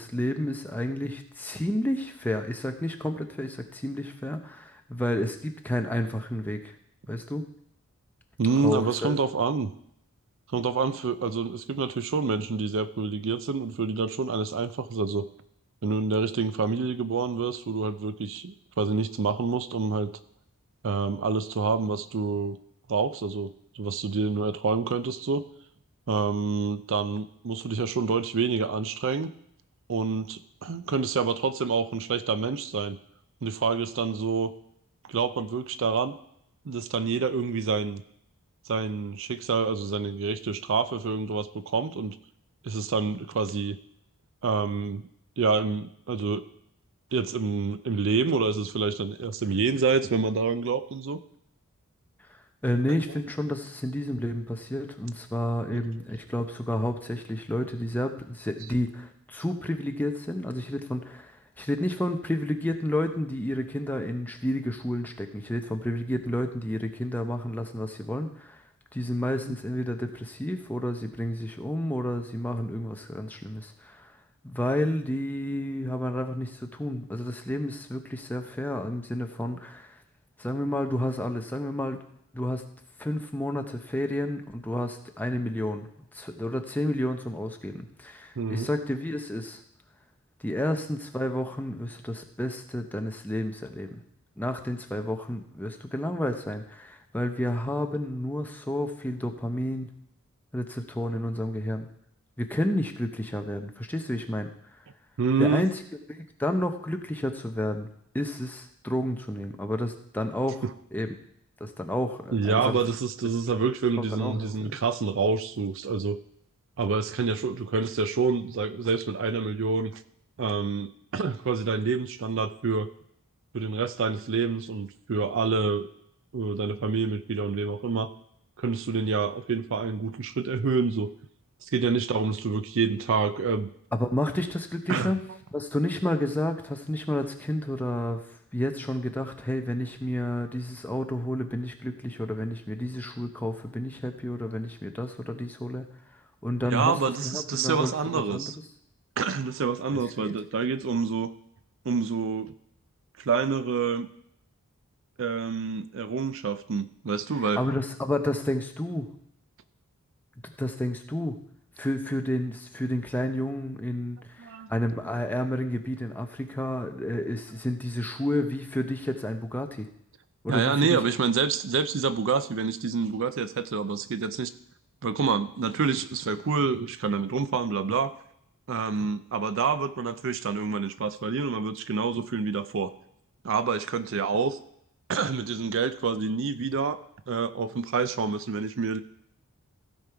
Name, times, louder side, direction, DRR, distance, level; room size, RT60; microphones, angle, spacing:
voice 1, 0.0-6.7 7.1-7.5 8.6-9.1 52.3-52.4 52.6-68.6 68.9-74.2 74.4-80.0 80.4-82.0 82.3-82.6 83.0-89.6 90.4-94.0 94.4-99.9 100.5-101.9 102.4-104.8 105.4-105.8 106.1-107.9 108.1-110.6 110.9-111.1 111.6-112.8 114.0-114.7 133.9-135.2 135.5-145.9 146.1-148.5 149.9-150.3 157.6-159.1 160.4-161.4 161.8-169.9 170.4-171.0, left 1 dB, 10° left, 5 dB, 0.7 m, -30 dB
voice 2, 8.4-9.7 10.5-15.3 15.8-20.1 20.8-22.6 22.9-25.4 26.1-29.3 29.9-33.0 33.4-34.5 35.1-36.2 36.6-38.0 38.7-42.2 42.6-43.8 44.4-45.0 45.4-46.4 47.1-51.2 55.7-55.9 69.5-69.6 88.4-88.7 105.2-105.6 112.3-116.2 116.8-120.0 120.4-122.9 123.5-125.9 126.3-128.1 128.6-131.1 131.6-133.7 134.9-135.1 146.7-148.6 149.2-151.3 151.9-152.5 153.2-154.1 155.2-157.6 164.4-164.7 170.5-174.5 175.0-178.1 178.7-182.9 183.4-184.6 185.1-187.0 187.3-189.0, right 5 dB, 60° right, 13 dB, 0.5 m, -27 dB
15.5 x 5.4 x 4.6 m, 0.71 s
head